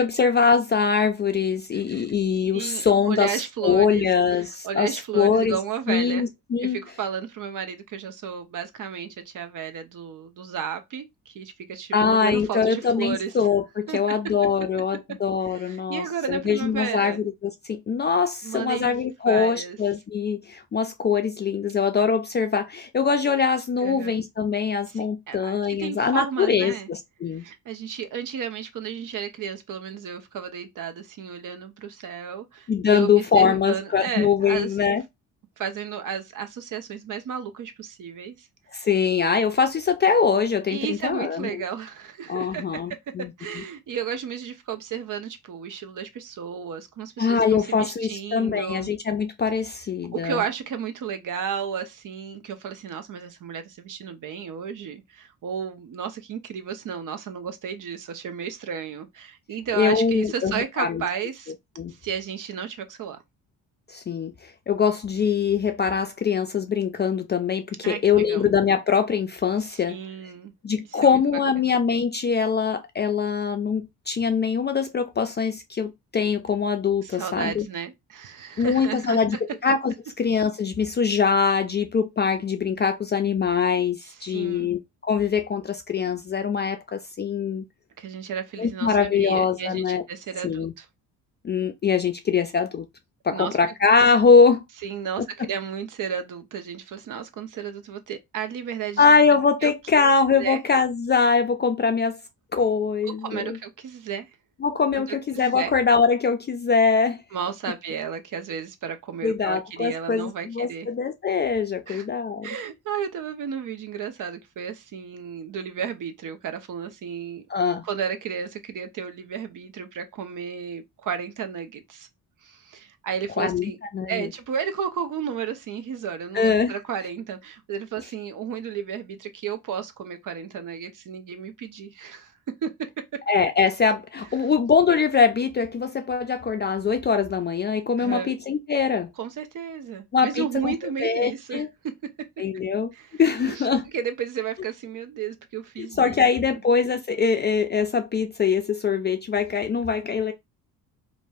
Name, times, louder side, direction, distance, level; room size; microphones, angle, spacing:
voice 1, 0.0-5.6 5.9-6.8 11.9-17.3 17.7-27.4 32.7-35.0 38.7-41.6 42.3-43.3 47.2-50.4 59.8-61.0 61.8-61.9 63.9-64.3 64.7-70.0 70.6-77.6 78.6-79.4 79.6-87.6 88.6-90.0 90.4-90.7 91.4-92.8 93.2-94.6 95.4-95.5 99.0-102.2 102.5-103.6 104.6-107.2 109.2-112.5 117.5-117.8 123.4-124.3 126.3-126.7 133.3-139.1 140.1-140.7 141.0-141.7 142.4-142.9 143.2-143.9 145.8-150.3, left 6 dB, 25° left, 0.4 m, -22 dB
voice 2, 1.7-2.1 2.5-4.1 4.3-6.3 6.6-13.4 13.9-14.0 15.5-17.2 18.4-19.8 23.8-24.2 24.9-26.9 27.3-35.0 35.6-38.5 38.7-38.9 40.7-48.9 50.1-61.5 62.0-63.2 67.8-68.5 69.7-70.5 70.9-71.2 71.6-71.7 77.0-79.4 84.1-84.7 88.0-90.9 93.3-93.6 94.8-99.0 99.6-99.7 100.4-100.6 103.2-104.3 105.0-105.7 107.3-110.9 111.9-112.1 112.4-117.4 117.8-122.1 122.4-123.8 124.1-132.3 132.6-132.9 134.4-134.5 138.0-138.4 139.2-141.9 142.9-143.7 143.9-146.2, right 7 dB, 50° right, 0.6 m, -33 dB
2.5 x 2.2 x 3.2 m
hypercardioid pair, 55°, 42 cm